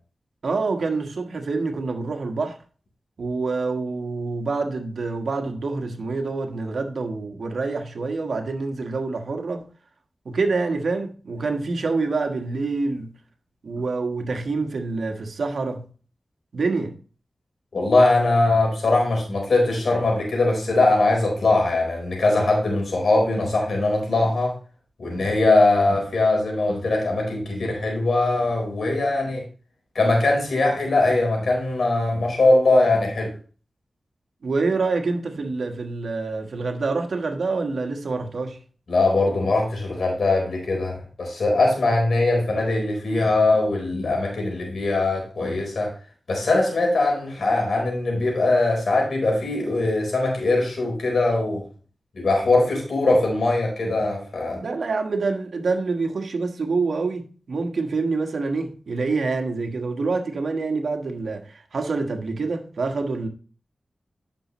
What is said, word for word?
اه، وكان الصبح فاهمني كنا بنروح البحر، و- وبعد الد... وبعد الظهر اسمه ايه دوت نتغدى و- ونريح شوية، وبعدين ننزل جولة حرة وكده يعني فاهم. وكان في شوي بقى بالليل و... وتخييم في ال... في الصحراء دنيا. والله انا بصراحه مش ما طلعتش شرم قبل كده، بس لا انا عايز اطلعها يعني، ان كذا حد من صحابي نصحني ان انا اطلعها، وان هي فيها زي ما قلت لك اماكن كتير حلوه، وهي يعني كمكان سياحي لا هي مكان آه، ما شاء الله يعني حلو. وايه رأيك انت في ال... في ال... في الغردقة؟ رحت الغردقة ولا لسه ما رحتهاش؟ لا برضو ما رحتش الغردقه قبل كده، بس اسمع ان هي الفنادق اللي فيها والاماكن اللي فيها كويسه. بس انا سمعت عن عن ان بيبقى ساعات بيبقى فيه آه، سمك قرش وكده، وبيبقى حوار فيه خطوره في الميه كده ف لا لا يا عم، ده ده اللي بيخش بس جوه قوي ممكن فهمني مثلا ايه يلاقيها يعني زي كده. ودلوقتي كمان يعني بعد ال... حصلت قبل كده فاخدوا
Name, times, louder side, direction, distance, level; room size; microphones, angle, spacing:
voice 1, 0.4-2.6 3.2-9.7 10.2-13.1 13.6-15.8 16.5-17.0 34.4-38.6 54.5-63.3, right 3 dB, 85° right, 1.4 m, -26 dB
voice 2, 17.7-24.5 25.0-29.4 29.9-33.3 38.9-45.9 46.3-51.6 52.1-54.6, left 2 dB, 85° left, 4.3 m, -21 dB
10.0 x 6.7 x 3.0 m
wide cardioid pair, 60°, 0 cm